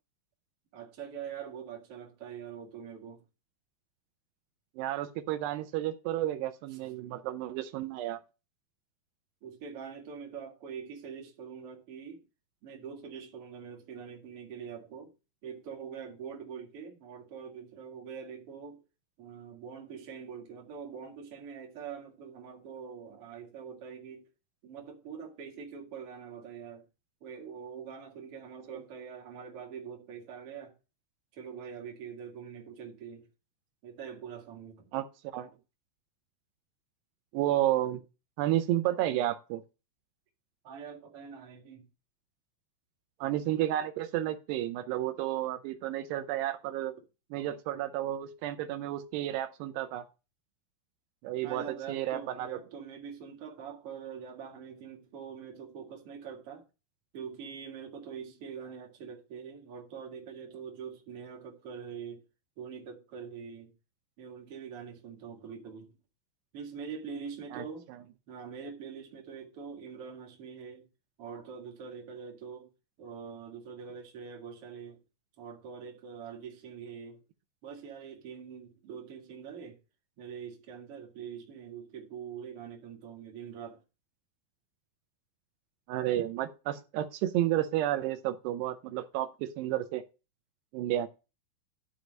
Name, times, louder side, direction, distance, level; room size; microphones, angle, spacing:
voice 1, 0.7-3.2 9.4-12.2 12.6-15.1 15.4-18.8 19.2-24.2 24.6-26.8 27.2-30.7 31.3-33.3 33.8-34.9 40.6-41.9 51.4-56.7 57.1-62.2 62.6-63.7 64.2-65.9 66.5-67.9 68.3-70.9 71.2-72.7 73.0-75.0 75.4-77.2 77.6-79.8 80.2-83.8, right 7 dB, 45° right, 2.3 m, -44 dB
voice 2, 4.8-8.2 34.9-35.1 35.3-35.5 37.3-38.0 38.4-39.6 43.2-47.0 47.3-50.0 51.2-52.5 67.5-67.7 85.9-90.0 90.7-91.1, right 13 dB, 80° right, 2.7 m, -31 dB
11.5 x 4.9 x 5.1 m
omnidirectional pair, 4.8 m